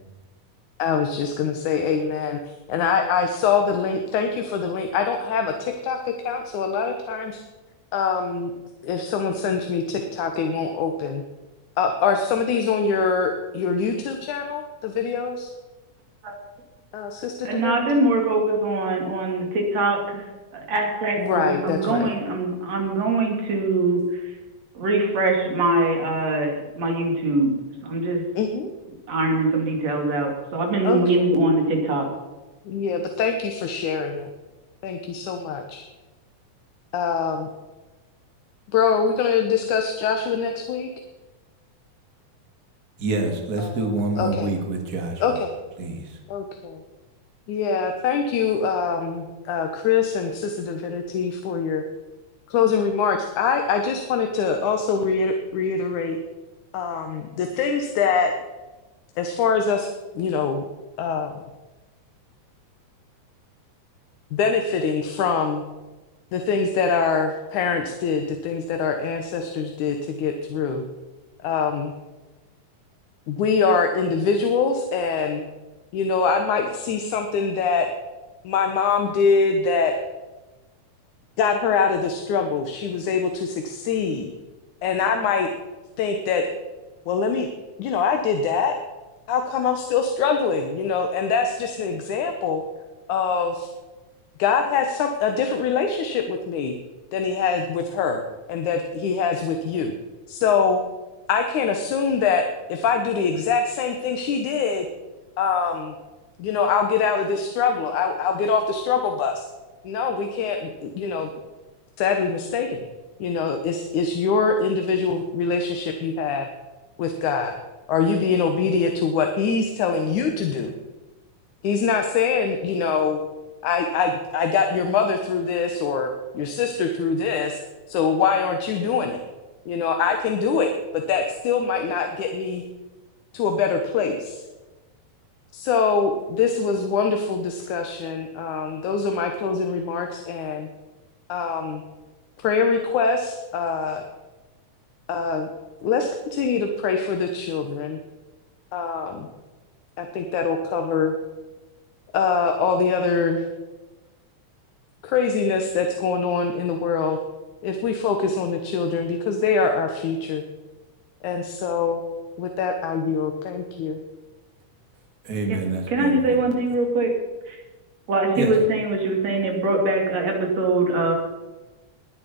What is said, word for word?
I was just going to say amen. And I, I saw the link. Thank you for the link. I don't have a TikTok account, so a lot of times um, if someone sends me TikTok, it won't open. Uh, are some of these on your your YouTube channel, the videos? Uh, Sister and now I've been more focused on, on the TikTok aspect. Right, I'm that's going, right. I'm, I'm going to refresh my, uh, my YouTube. So I'm just... Mm-hmm. iron some details out. So I've been okay. getting on the TikTok. Yeah, but thank you for sharing it. Thank you so much. Um, bro, are we going to discuss Joshua next week? Yes, let's do one more okay. week with Joshua, okay. please. Okay. Yeah, thank you, um, uh, Chris and Sister Divinity, for your closing remarks. I, I just wanted to also re reiterate um, the things that, as far as us, you know, uh, benefiting from the things that our parents did, the things that our ancestors did to get through. Um, we are individuals, and, you know, I might see something that my mom did that got her out of the struggle. She was able to succeed. And I might think that, well, let me, you know, I did that. How come I'm still struggling? You know, and that's just an example of God has some, a different relationship with me than he had with her and that he has with you. So I can't assume that if I do the exact same thing she did, um, you know, I'll get out of this struggle. I'll, I'll get off the struggle bus. No, we can't, you know, sadly mistaken. You know, it's, it's your individual relationship you have with God. Are you being obedient to what he's telling you to do? He's not saying, you know, I, I, I got your mother through this or your sister through this, so why aren't you doing it? You know, I can do it, but that still might not get me to a better place. So this was wonderful discussion. Um, those are my closing remarks and um, prayer requests. Uh, uh, let's continue to pray for the children. Um, I think that'll cover uh, all the other craziness that's going on in the world if we focus on the children, because they are our future. And so with that, I yield. Thank you. Amen. Can, can I just say one thing real quick? While she yes. was saying what she was saying, it brought back an episode of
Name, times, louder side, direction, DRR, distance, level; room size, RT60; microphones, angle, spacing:
voice 1, 0.8-7.4 7.9-8.5 8.8-11.2 11.8-15.5 16.9-17.8 21.2-22.1 28.4-28.7 30.8-31.0 32.7-34.3 34.8-35.8 36.9-37.5 38.7-40.9 43.6-44.5 45.2-45.5 46.3-46.8 47.5-51.8 52.5-56.2 56.7-58.3 59.2-59.9 60.1-60.6 61.0-61.3 64.3-65.6 66.3-70.8 71.4-71.9 73.3-75.4 75.9-78.0 78.4-80.0 81.4-84.3 84.8-85.5 86.0-86.4 87.1-87.5 87.8-88.8 89.3-92.6 93.1-93.7 94.4-96.7 97.1-98.2 98.5-99.9 100.3-100.8 101.3-104.9 105.4-105.9 106.4-109.4 109.8-111.3 112.0-112.8 113.2-116.5 117.0-117.6 117.9-120.7 121.6-123.2 123.6-127.6 127.9-129.2 129.7-132.6 133.3-134.4 135.5-140.7 141.3-141.8 142.4-144.0 145.1-145.5 145.8-148.0 148.7-149.3 150.0-151.1 152.1-153.4 155.0-157.2 157.6-160.4 161.2-162.0 162.4-164.0, left 5 dB, 75° left, 5 dB, 2.6 m, -23 dB
voice 2, 17.5-20.3 20.5-24.3 24.8-27.6 27.8-28.3 29.1-32.1 165.5-165.6 165.9-167.1 167.5-167.6 168.1-171.1, right 2 dB, 60° right, 2 dB, 3.8 m, -22 dB
voice 3, 43.0-45.4 45.8-46.2 165.2-166.4 168.3-168.5, right 2 dB, 30° right, 3 dB, 2.6 m, -27 dB
21.0 x 10.0 x 5.4 m, 1.1 s
omnidirectional pair, 3.5 m